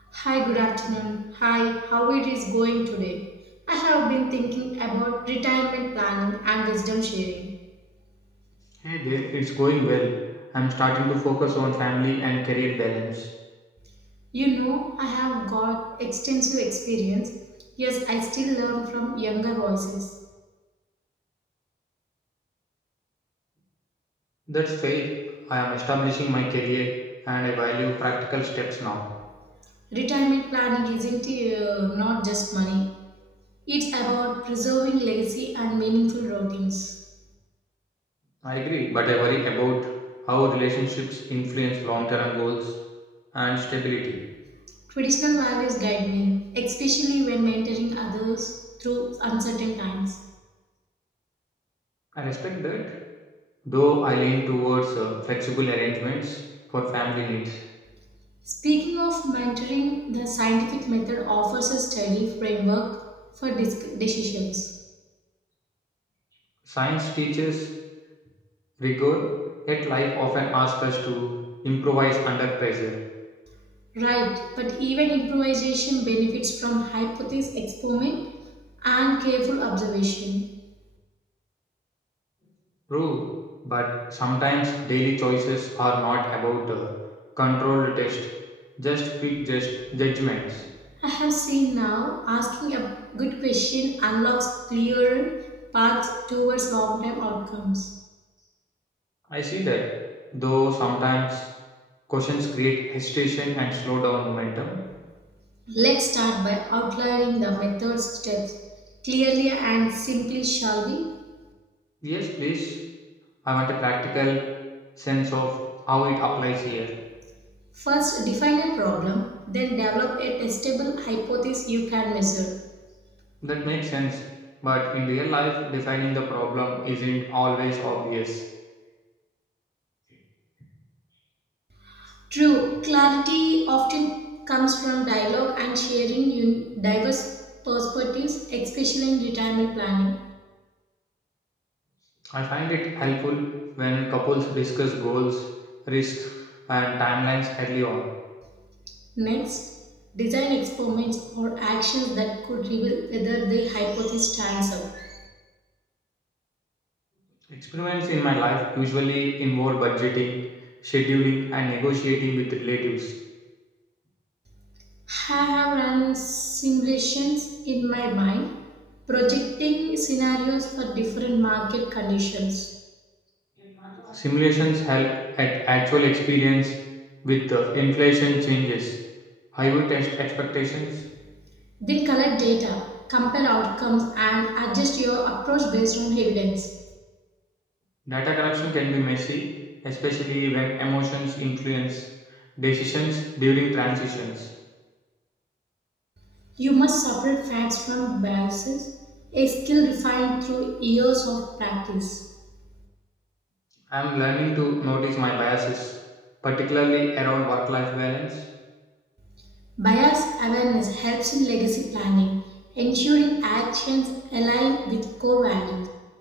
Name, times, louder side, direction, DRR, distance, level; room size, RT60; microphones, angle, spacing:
voice 1, 0.1-3.2 3.7-7.5 14.3-17.2 17.8-20.1 29.9-32.8 33.7-37.0 45.0-48.5 48.8-50.2 58.5-62.9 63.4-64.7 73.9-78.2 78.8-80.4 91.0-95.3 95.7-97.9 105.7-108.5 109.0-111.0 117.8-122.5 131.9-134.1 134.5-137.3 137.6-140.1 149.2-149.6 150.1-155.2 165.1-168.5 169.1-172.7 181.8-182.8 183.1-186.7 196.6-198.9 199.3-202.2 209.8-212.3 212.8-215.9, right 2 dB, 60° right, 0 dB, 1.7 m, -24 dB
voice 2, 8.8-10.1 10.5-13.3 24.5-25.1 25.5-26.9 27.3-29.0 38.4-39.9 40.2-42.7 43.3-44.2 52.2-53.0 53.6-56.4 56.7-57.6 66.7-67.7 68.8-69.3 69.7-71.3 71.6-73.0 82.9-83.3 83.6-86.9 87.4-88.2 88.8-90.6 99.3-99.9 100.3-101.5 102.1-104.8 112.0-112.8 113.5-114.4 115.0-115.6 115.9-116.9 123.4-124.2 124.6-128.4 142.2-143.5 143.8-145.4 145.9-148.1 157.5-160.4 160.8-163.1 173.6-176.7 177.2-179.0 179.5-181.0 188.1-189.4 189.8-192.1 192.6-194.5 203.9-205.9 206.4-208.4, equal, 20° left, -4 dB, 3.6 m, -24 dB
10.5 x 6.8 x 8.4 m, 1.3 s
wide cardioid pair, 45°, 19 cm